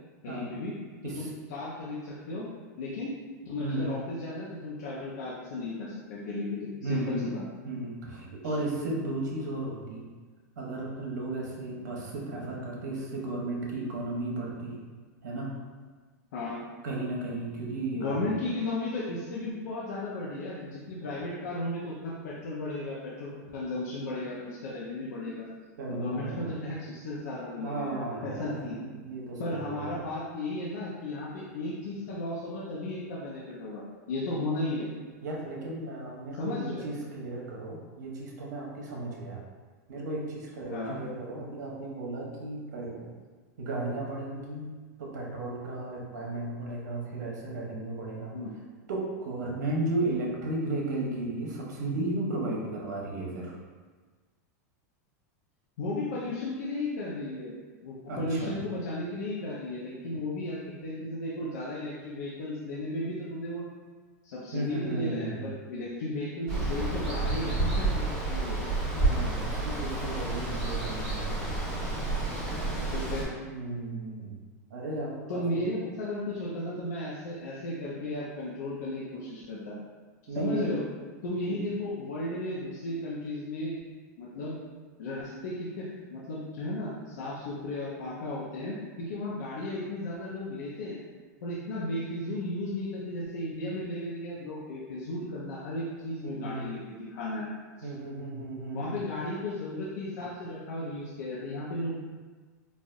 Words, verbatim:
यहाँ पे भी, तो तुम कार खरीद सकते हो, लेकिन तुम्हें अगर हम्म ऑफिस जाना है तो तुम ट्रैवल कार से नहीं कर सकते अकेले भी, हम्म सिंपल सी हम्म बात। हम्म। और इससे दो चीज़ और होती, अगर लोग ऐसे बस से प्रेफर करते, इससे गवर्नमेंट की इकोनॉमी बढ़ती, है ना, हाँ, कहीं ना कहीं, क्योंकि गवर्नमेंट की इकोनॉमी तो इससे भी बहुत ज्यादा बढ़ रही है यार, जितनी प्राइवेट कार होंगी तो उतना पेट्रोल बढ़ेगा, पेट्रोल कंजम्पशन बढ़ेगा, तो उसका रेवेन्यू बढ़ेगा, तो चलो हाँ गवर्नमेंट का तो हाँ टैक्स उससे ज्यादा मिलेगा यार, ऐसा हाँ नहीं है। ये तो पर सही है। हमारा बात यही है ना कि यहाँ पे एक चीज का लॉस होगा तभी एक का बेनिफिट होगा, ये तो होना ही है। यार लेकिन अ, मेरे को समझ ये रहे हो? चीज़ क्लियर करो, ये चीज़ तो मैं आपकी समझ गया। मेरे को एक चीज़ हाँ क्लियर करो, अभी आपने बोला कि पे- गाड़ियाँ बढ़ेंगी तो पेट्रोल का रिक्वायरमेंट बढ़ेगा, फिर ऐसे रेवेन्यू बढ़ेगा। हाँ तो गवर्नमेंट जो इलेक्ट्रिक व्हीकल के लिए सब्सिडी क्यों प्रोवाइड करवा रही है फिर? वो भी पोल्यूशन के लिए ही कर रही है, वो अच्छा। पोल्यूशन को बचाने के लिए ही कर रही है, लेकिन वो भी एक तरीके से देखो, ज्यादा इलेक्ट्रिक व्हीकल्स लेने पे भी तो तुम्हें वो हम्म सब्सिडी हम्म तो हम्म दे रहे हैं, हम्म पर इलेक्ट्रिक व्हीकल की सेल तो बढ़ा ही रहे हैं ना ये सब्सिडी देके। हाँ, इसमें ये तो और भी इम्पोर्टेंट है। तो फिर, हम्म। अरे आप तो काफ़ी। मेरे पास अगर कुछ होता ना तो मैं ऐसे ऐसे करके यार कंट्रोल करने की कोशिश करता। नहीं समझ ये रहे हो? तुम यही देखो वर्ल्ड में दूसरी कंट्रीज में, मतलब रास्ते कितने, मतलब जो है ना साफ सुथरे और पाका होते हैं, क्योंकि वहाँ गाड़ियां इतनी ज्यादा लोग लेते हैं, और इतना बेफिजूल यूज नहीं करते, जैसे इंडिया में ले लेंगे यार लोग बेफिजूल करना, हर एक चीज में गाड़ी लेके दिखाना है। हम्म हम्म हम्म हम्म हम्म वहां पे हम्म। गाड़ी को जरूरत के हिसाब से रखा और यूज किया जाता है, यहाँ पे लोग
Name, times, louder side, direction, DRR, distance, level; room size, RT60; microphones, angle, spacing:
voice 1, 0.2-0.7 1.2-2.5 2.8-3.1 3.5-7.4 16.3-16.6 17.9-25.5 25.9-28.8 29.4-34.9 36.4-36.8 40.7-41.0 48.3-48.5 55.8-57.5 57.8-63.7 64.2-68.7 72.9-73.3 75.3-79.8 80.3-80.8 81.2-83.8 84.2-84.6 85.0-91.0 91.4-97.5 97.8-97.9 98.7-102.0, left 2 dB, 75° left, -6 dB, 0.6 m, -35 dB
voice 2, 3.6-3.9 6.8-7.3 7.6-10.0 10.6-14.8 15.2-15.5 16.8-18.3 25.8-26.5 27.6-30.1 35.2-39.4 39.9-43.1 43.6-44.7 45.0-48.4 48.9-53.6 58.1-58.6 64.5-65.5 69.0-71.5 73.5-74.3 74.7-75.7 80.3-80.7 81.5-81.6 96.2-96.7 97.8-99.0, right 2 dB, 80° right, -2 dB, 0.9 m, -34 dB
Water, 66.5-73.2, right 2 dB, 5° left, 1.4 m, -30 dB
4.0 x 2.4 x 2.4 m, 1.4 s
supercardioid pair, 125°, 9 cm